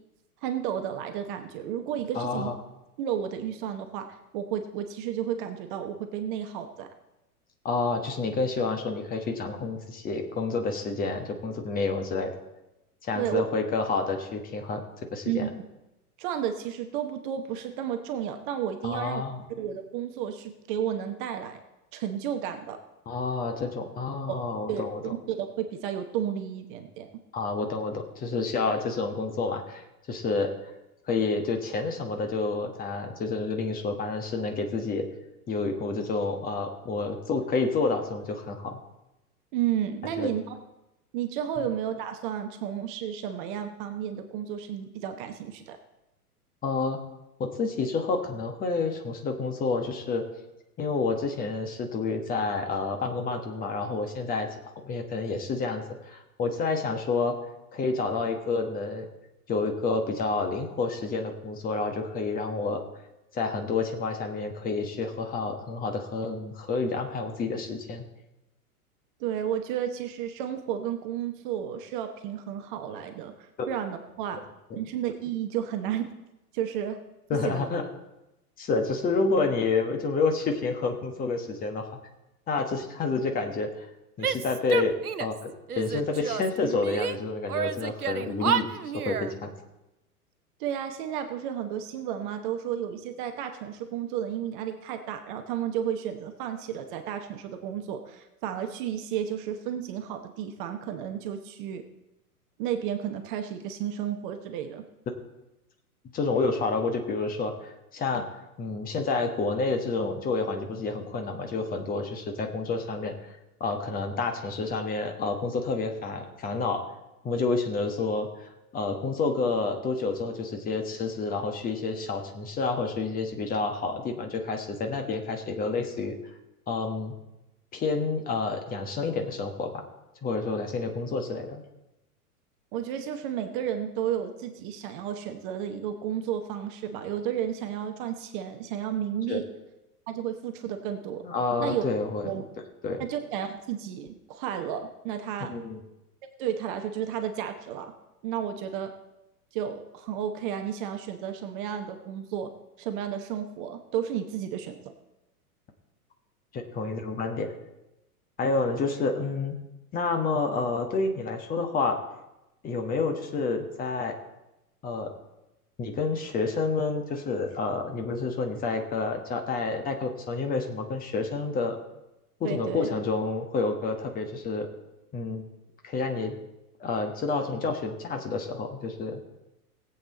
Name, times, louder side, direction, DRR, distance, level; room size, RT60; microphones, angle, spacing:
voice 1, 0.4-2.5 3.0-4.1 4.3-6.9 13.1-13.4 15.2-15.5 16.2-19.2 19.6-21.6 21.9-22.8 24.3-24.4 24.7-27.1 39.5-40.6 41.1-45.8 69.2-74.4 74.8-76.1 76.5-77.0 77.5-77.7 90.6-101.8 102.6-104.8 132.7-139.4 140.1-141.2 141.6-141.8 142.2-142.4 143.0-145.5 146.4-147.9 148.2-148.9 149.5-152.5 152.8-154.9 172.4-172.9, right 9 dB, 35° right, 7 dB, 0.9 m, -32 dB
voice 2, 2.1-2.5 7.6-12.3 13.0-14.8 15.1-15.5 18.8-19.4 23.1-25.1 27.3-30.5 31.1-35.0 35.5-38.8 40.2-40.3 41.6-41.7 46.6-47.0 47.4-50.2 50.8-54.5 54.8-57.4 57.7-59.1 59.5-62.8 63.3-68.1 74.3-74.4 77.3-77.8 78.6-81.9 82.5-83.9 84.2-84.9 85.2-89.5 106.1-108.2 108.6-113.1 113.6-116.8 117.2-126.1 126.7-127.1 127.7-129.9 130.2-131.6 139.3-139.4 141.2-142.3 142.8-143.0 145.4-145.8 156.5-157.5 158.4-159.6 159.9-162.0 162.6-164.1 164.8-165.1 165.8-171.8 172.4-174.7 175.1-175.4 175.8-176.3 176.8-179.2, left 3 dB, 20° left, 5 dB, 1.3 m, -29 dB
Female speech woman speaking / Yell, 84.2-85.4 85.7-87.2 87.5-89.3, right 7 dB, 70° right, 0.8 m, -30 dB
19.0 x 8.1 x 4.1 m, 0.95 s
figure-of-eight pair, 100°, 46 cm